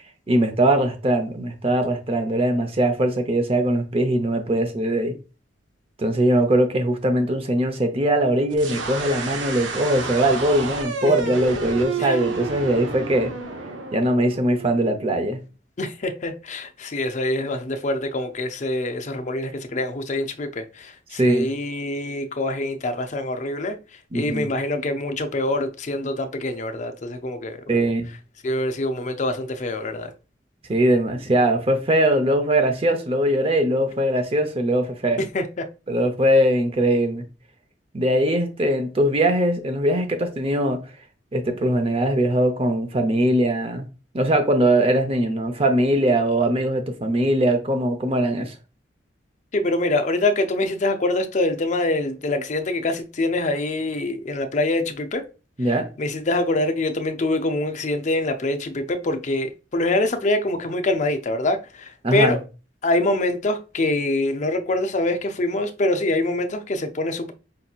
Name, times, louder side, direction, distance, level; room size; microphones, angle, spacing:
voice 1, 0.3-5.2 6.0-13.3 13.9-15.4 21.1-21.5 24.1-24.5 27.7-28.1 30.7-35.2 35.9-37.3 37.9-40.8 41.3-43.9 44.1-48.5 55.6-55.8 62.0-62.4, right 1 dB, 30° right, 0.6 m, -21 dB
sound 1, 8.5-15.3, right 4 dB, 90° right, 0.6 m, -31 dB
voice 2, 15.8-23.8 24.1-27.9 28.4-30.1 35.2-35.6 49.5-55.2 56.0-62.4 62.8-67.3, left 2 dB, 40° left, 0.5 m, -25 dB
5.2 x 2.8 x 2.3 m
head